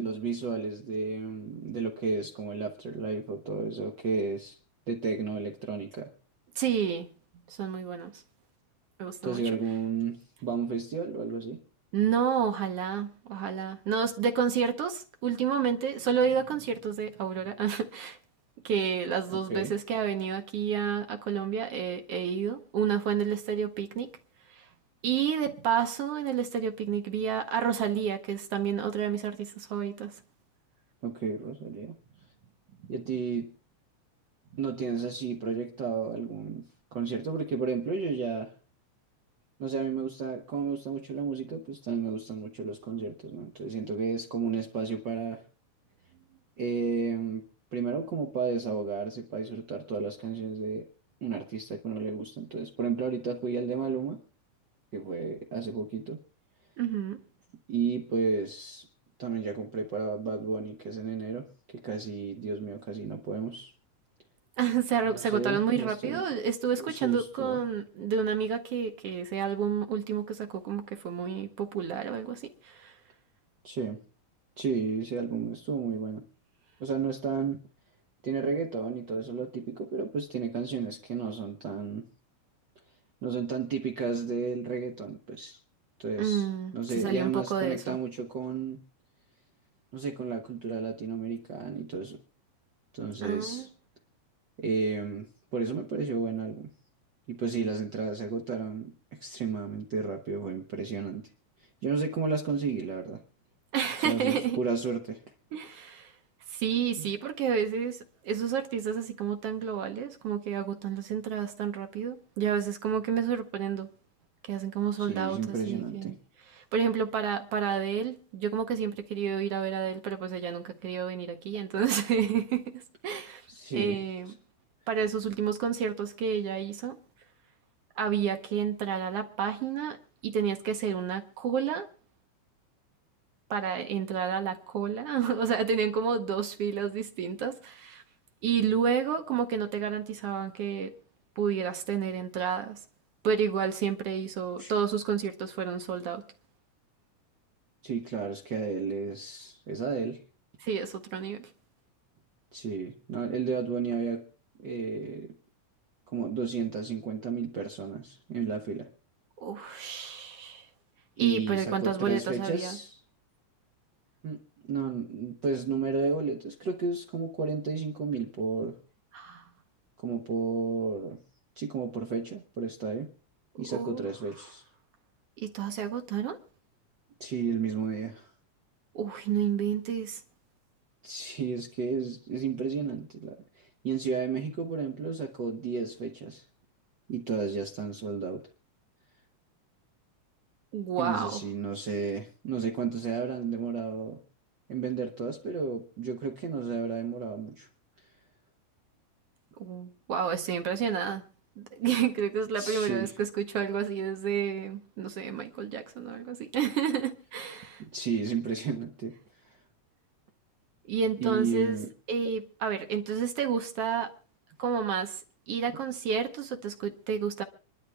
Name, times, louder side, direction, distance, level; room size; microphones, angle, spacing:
voice 1, 0.0-4.6 4.9-6.1 9.2-11.6 19.3-19.7 31.0-31.9 32.9-33.5 34.6-38.5 39.6-45.4 46.6-47.4 47.7-50.9 51.2-54.2 54.9-56.2 57.7-58.9 59.2-61.5 61.7-63.7 65.1-66.2 66.9-67.6 73.6-74.0 74.6-76.2 76.8-77.6 78.2-82.1 83.2-85.6 86.0-86.5 86.7-88.8 89.9-92.2 92.9-93.7 94.6-96.7 97.3-101.3 101.8-103.2 104.0-105.2 107.0-107.1 115.0-116.2 123.5-124.0 144.6-144.7 147.8-150.2 152.5-154.2 154.6-155.3 156.1-158.9 161.2-163.0 164.2-168.8 170.0-171.2 171.6-173.1 173.6-174.6 177.2-178.3 181.0-186.4 187.1-188.4 191.0-194.2 194.7-197.7 202.6-203.1 207.9-209.1 211.2-211.9, right 5 dB, 85° right, 0.9 m, -32 dB
voice 2, 6.6-7.1 7.5-8.2 9.0-9.4 11.9-18.2 18.6-24.1 24.6-24.7 25.0-30.1 32.8-32.9 56.8-57.2 64.6-72.9 86.2-88.0 93.2-93.7 103.7-104.6 105.5-106.1 106.5-113.9 114.4-116.2 116.6-123.4 123.7-124.3 124.9-127.0 128.0-130.0 130.2-131.9 133.5-138.0 138.4-140.9 141.4-142.8 143.2-146.2 150.6-151.5 159.4-160.7 161.2-162.8 169.1-169.4 173.7-174.0 175.4-176.4 178.9-180.2 190.7-191.4 199.6-201.2 201.6-207.8 210.9-211.8 212.1-214.1 214.6-215.2 215.5-217.4, right 7 dB, 65° right, 1.7 m, -30 dB
26.5 x 11.5 x 2.3 m
omnidirectional pair, 3.4 m